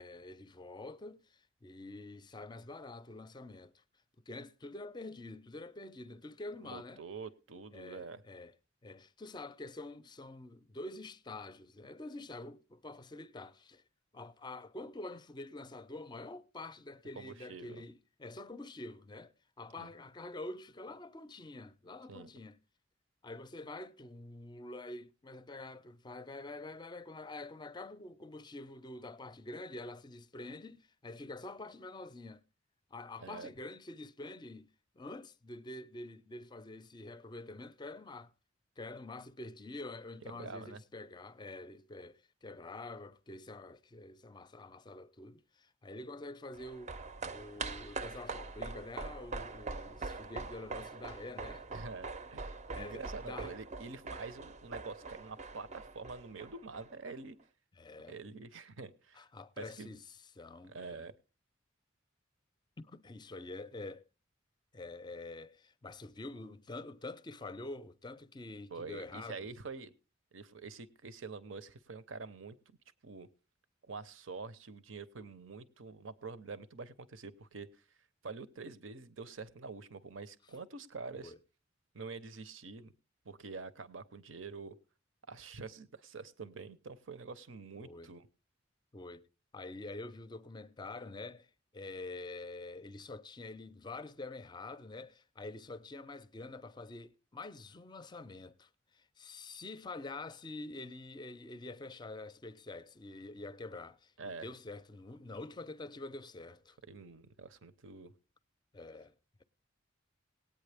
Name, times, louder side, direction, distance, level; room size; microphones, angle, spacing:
voice 1, 0.0-3.8 4.3-7.0 7.7-8.5 8.8-13.8 14.1-19.3 19.6-22.6 23.2-32.4 32.9-38.3 38.8-47.0 47.3-51.8 52.7-53.5 57.8-58.2 58.8-58.9 59.1-60.0 60.4-61.1 62.8-64.0 64.7-69.5 81.1-81.4 87.8-88.1 88.9-89.3 89.5-91.5 91.7-106.8 108.7-109.1, left 2 dB, 25° left, 0.5 m, -47 dB
voice 2, 6.6-8.2 17.1-17.8 19.8-19.9 22.1-22.3 33.2-33.5 40.3-40.8 51.7-57.4 58.1-59.2 59.6-60.0 60.7-61.1 68.7-69.9 70.3-72.6 73.0-73.3 73.9-77.7 78.2-81.3 81.9-82.9 83.2-84.8 85.3-88.3 104.2-104.5 106.9-108.1, right 4 dB, 85° right, 0.8 m, -46 dB
sound 1, 46.5-57.1 57.4-57.5, right 3 dB, 35° right, 0.6 m, -43 dB
19.0 x 8.8 x 3.4 m
head